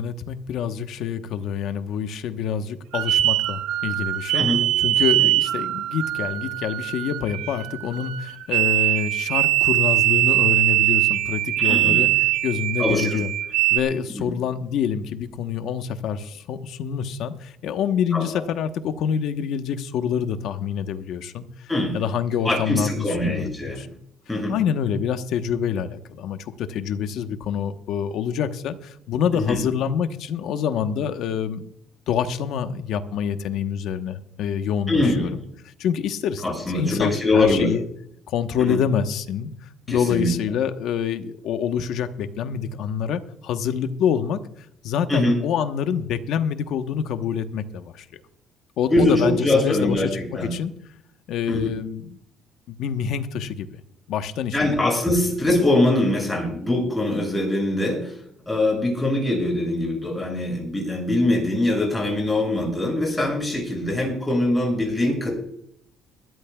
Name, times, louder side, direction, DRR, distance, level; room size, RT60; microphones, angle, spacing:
voice 1, 0.0-4.5 4.8-13.3 13.7-21.7 21.9-23.9 24.5-31.7 32.1-35.4 35.6-36.4 36.7-37.8 38.3-39.5 39.9-44.4 44.8-48.0 48.8-50.7 51.3-52.2 52.7-53.8 54.1-54.9, left 8 dB, 75° left, 8 dB, 1.1 m, -26 dB
sound 1, 2.9-13.8, right 16 dB, 90° right, 1.1 m, -22 dB
voice 2, 11.6-12.1 12.8-13.2 14.2-14.3 18.1-18.4 21.7-22.0 22.4-23.9 24.3-24.5 29.3-29.6 34.9-35.4 36.4-37.7 38.6-38.8 39.9-40.3 45.1-45.4 48.9-50.5 51.5-51.7 54.5-58.1 58.5-65.3, left 1 dB, 10° left, -1 dB, 7.0 m, -22 dB
23.0 x 12.5 x 2.3 m, 0.70 s
cardioid pair, 110°, 0 cm